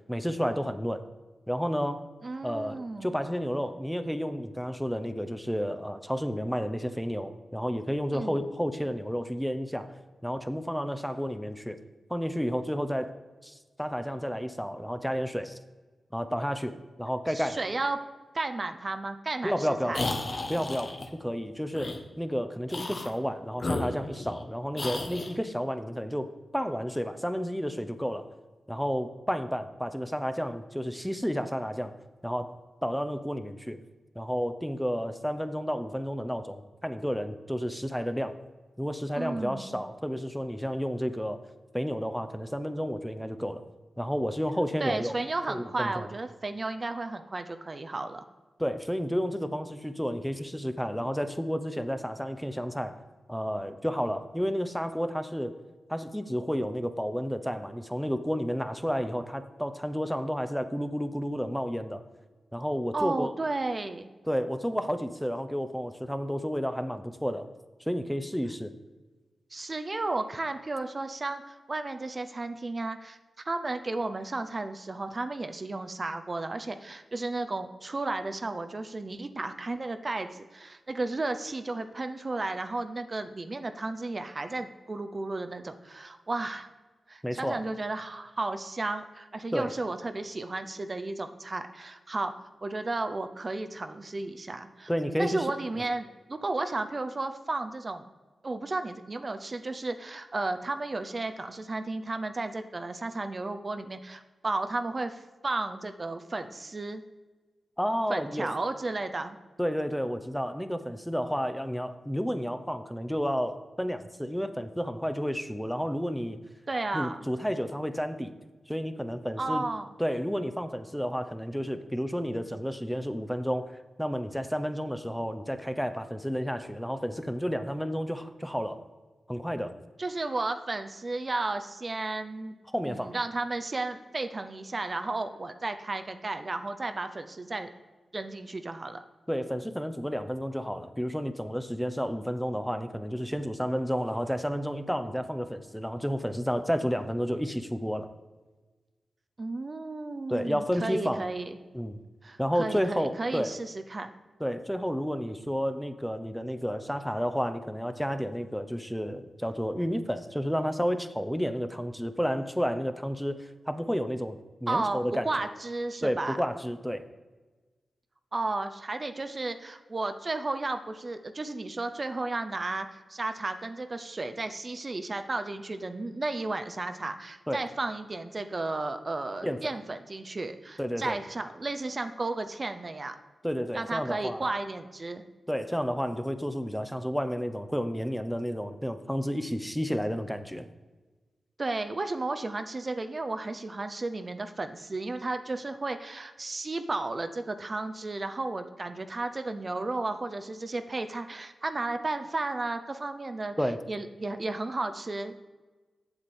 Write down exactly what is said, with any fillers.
每次出来都很嫩。然后呢，嗯、呃，就把这些牛肉，你也可以用你刚刚说的那个，就是呃，超市里面卖的那些肥牛，然后也可以用这个后、嗯、后切的牛肉去腌一下，然后全部放到那砂锅里面去，放进去以后，最后再沙茶酱再来一勺，然后加点水，然后倒下去，然后盖盖。水要盖满它吗？盖满食材？不要不要不要不要不要不可以，就是那个可能就一个小碗，然后沙茶酱一勺，然后那个那一个小碗里面可能就半碗水吧，三分之一的水就够了。然后拌一拌，把这个沙茶酱就是稀释一下沙茶酱，然后倒到那个锅里面去，然后定个三分钟到五分钟的闹钟，看你个人就是食材的量。如果食材量比较少，嗯、特别是说你像用这个肥牛的话，可能三分钟我觉得应该就够了。然后我是用后切牛肉，对，肥牛很快，我觉得肥牛应该会很快就可以好了。对，所以你就用这个方式去做，你可以去试试看，然后在出锅之前再撒上一片香菜，呃就好了。因为那个砂锅它是。它是一直会有那个保温的在嘛，你从那个锅里面拿出来以后，它到餐桌上都还是在咕噜咕噜咕噜的冒烟的。然后我做过，哦、对，对我做过好几次，然后给我朋友吃，他们都说味道还蛮不错的，所以你可以试一试。是因为我看，譬如说像外面这些餐厅啊，他们给我们上菜的时候，他们也是用砂锅的，而且就是那种出来的效果，就是你一打开那个盖子，那个热气就会喷出来，然后那个里面的汤汁也还在咕噜咕噜的那种，哇，没错，想想就觉得好香，而且又是我特别喜欢吃的一种菜。好，我觉得我可以尝试一下。对，你可以。但是我里面，如果我想，譬如说放这种。我不知道你你有没有吃，就是呃，他们有些港式餐厅，他们在这个沙茶牛肉锅里面煲，他们会放这个粉丝、哦、粉条之类的。对对对，我知道那个粉丝的话，要你要如果你要放，可能就要分两次，因为粉丝很快就会熟，然后如果你对啊煮煮太久，它会沾底，所以你可能粉丝、哦、对，如果你放粉丝的话，可能就是比如说你的整个时间是五分钟，那么你在三分钟的时候，你再开盖把粉丝扔下去，然后粉丝可能就两三分钟就好就好了，很快的。就是我粉丝要先后面放，让他们先沸腾一下，然后我再开个盖，然后再把粉丝再扔进去就好了。对，粉丝可能煮个两分钟就好了。比如说你总的时间是要五分钟的话，你可能就是先煮三分钟，然后在三分钟一到，你再放个粉丝，然后最后粉丝再再煮两分钟就一起出锅了。嗯，对，要分批放。可以，可以嗯，然后最后可以, 可以试试看。对，最后如果你说那个你的那个沙茶的话，你可能要加点那个就是叫做玉米粉，就是让它稍微稠一点那个汤汁，不然出来那个汤汁它不会有那种粘稠的感觉。哦，不挂汁是吧？对，不挂汁，对。哦，还得就是我最后要不是就是你说最后要拿沙茶跟这个水再稀释一下倒进去的那一碗沙茶，再放一点这个呃淀粉进去，对对对，再像类似像勾个芡那样，对对对，让它可以挂一点汁。对，这样的话你就会做出比较像是外面那种会有黏黏的那种那种汤汁一起吸起来的那种感觉。对，为什么我喜欢吃这个？因为我很喜欢吃里面的粉丝，因为它就是会吸饱了这个汤汁，然后我感觉它这个牛肉啊，或者是这些配菜，它拿来拌饭啊，各方面的，对，也也也很好吃。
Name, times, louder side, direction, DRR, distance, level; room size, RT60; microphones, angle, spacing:
voice 1, 0.1-1.0 1.5-2.1 2.4-9.9 10.2-11.8 12.1-13.1 13.4-15.6 16.1-16.7 17.0-17.6 19.4-20.2 20.5-28.3 28.7-31.9 32.2-32.6 32.8-33.8 34.1-38.4 38.8-41.4 41.7-43.6 44.0-45.1 45.5-46.1 48.6-53.0 53.3-55.5 55.9-62.0 62.5-63.3 64.2-67.5 67.9-68.7 87.2-87.6 89.5-89.7 94.9-95.5 95.7-95.8 107.8-108.5 109.6-116.4 116.9-118.3 118.7-119.6 120.0-128.8 129.3-129.8 132.7-133.2 139.3-148.1 150.3-151.3 151.7-152.0 152.4-153.6 154.4-165.3 166.0-167.0 177.5-177.6 179.4-179.6 180.8-181.2 183.4-184.5 185.5-190.7 203.6-203.8, equal, ahead, 9 dB, 0.7 m, -31 dB
voice 2, 2.2-3.2 8.1-8.4 17.3-18.0 18.3-20.1 39.2-39.8 44.8-48.2 62.9-64.1 69.5-73.2 73.4-86.7 87.1-92.3 92.6-94.9 95.2-98.1 98.4-107.0 108.1-109.4 116.7-117.2 119.4-119.9 130.0-132.5 132.8-137.7 138.1-139.0 149.4-151.6 152.2-154.1 164.7-166.4 168.3-183.2 183.7-185.2 191.6-203.6 203.9-205.3, right 2 dB, 45° right, 8 dB, 0.6 m, -33 dB
sound 1, 19.9-21.1 21.7-22.0 22.7-23.2 23.6-24.4 24.8-25.3, left 2 dB, 50° left, 1.0 m, -33 dB
7.9 x 7.2 x 4.3 m, 1.3 s
cardioid pair, 50°, 0 cm